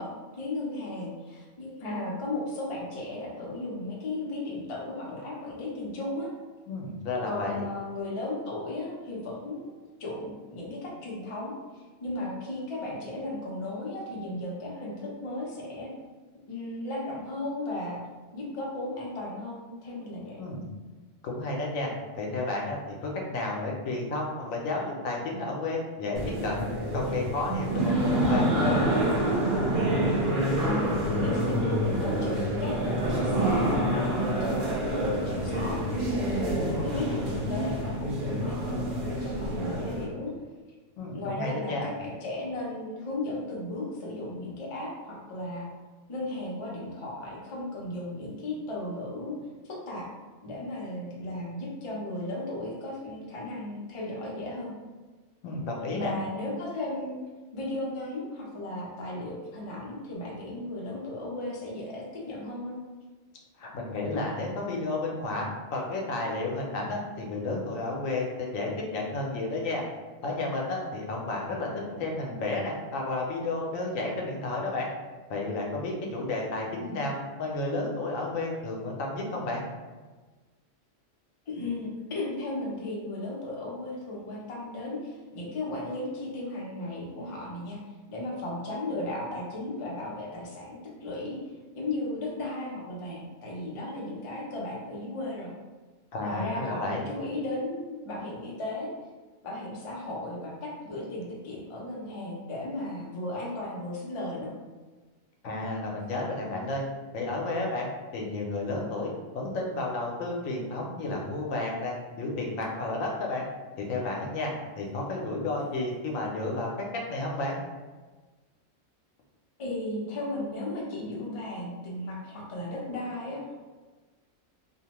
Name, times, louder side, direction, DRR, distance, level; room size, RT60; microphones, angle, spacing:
voice 1, 0.0-6.3 7.3-9.7 10.0-15.9 16.5-18.0 18.3-20.4 30.6-32.3 32.6-34.6 34.9-40.3 41.1-45.7 46.1-49.4 49.6-50.1 50.4-54.7 55.9-57.2 57.5-62.8 81.5-87.8 88.1-91.4 91.7-95.5 96.2-98.9 99.4-104.5 119.6-123.5, left 2 dB, 45° left, -4 dB, 0.4 m, -35 dB
voice 2, 6.7-7.6 20.4-20.6 21.2-21.9 22.1-26.6 26.9-28.5 41.0-41.9 55.4-56.1 63.6-65.5 65.7-69.8 70.2-74.9 75.3-79.7 96.1-97.1 105.4-106.8 107.1-113.4 113.9-114.5 114.8-116.7 117.1-117.6, left 2 dB, 80° left, -1 dB, 1.0 m, -32 dB
sound 1, 26.2-40.1, right 1 dB, 55° right, 0.6 m, -27 dB
2.7 x 2.1 x 2.9 m, 1.3 s
omnidirectional pair, 1.4 m